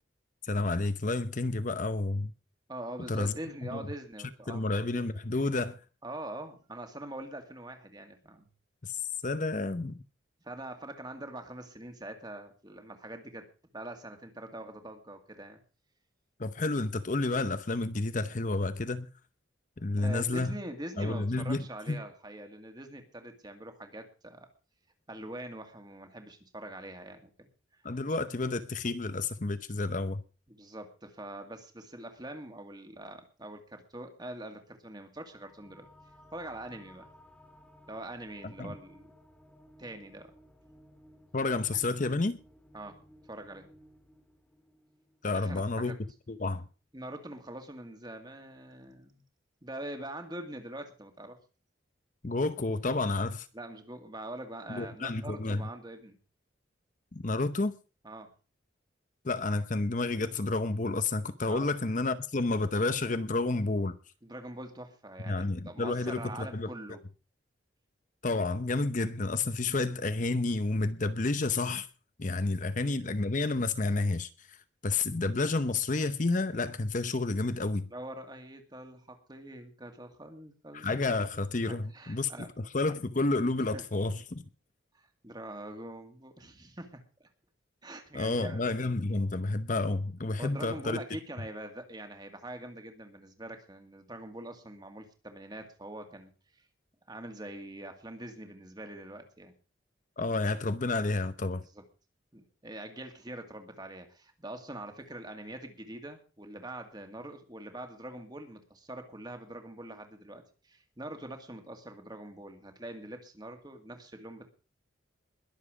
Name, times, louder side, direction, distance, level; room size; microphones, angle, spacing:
voice 1, 0.4-2.3 3.1-3.3 3.6-3.8 4.5-5.8 8.8-10.0 16.4-19.1 19.8-20.6 21.0-22.0 27.8-30.2 38.6-38.7 41.3-42.4 45.2-46.0 46.3-46.7 52.2-53.5 54.7-55.7 57.1-57.8 59.2-64.0 65.3-66.7 68.2-71.9 72.2-77.9 80.7-82.3 82.6-84.4 88.1-91.0 100.2-101.6, left 3 dB, 40° left, 0.8 m, -30 dB
voice 2, 2.7-4.6 6.0-8.5 10.4-13.5 13.7-15.6 20.0-24.5 25.1-27.5 30.5-35.9 36.3-37.1 37.9-39.1 39.8-40.3 42.7-43.7 45.3-46.0 46.9-49.3 49.6-51.4 53.5-56.2 58.0-58.3 61.5-61.7 64.2-67.0 72.6-72.7 77.9-81.0 81.7-82.5 83.7-83.8 84.9-87.3 87.8-88.6 90.4-96.3 97.1-99.5 102.3-114.5, right 1 dB, 20° right, 2.1 m, -44 dB
sound 1, 35.2-46.1, equal, 5° left, 1.8 m, -58 dB
21.5 x 7.5 x 5.0 m
head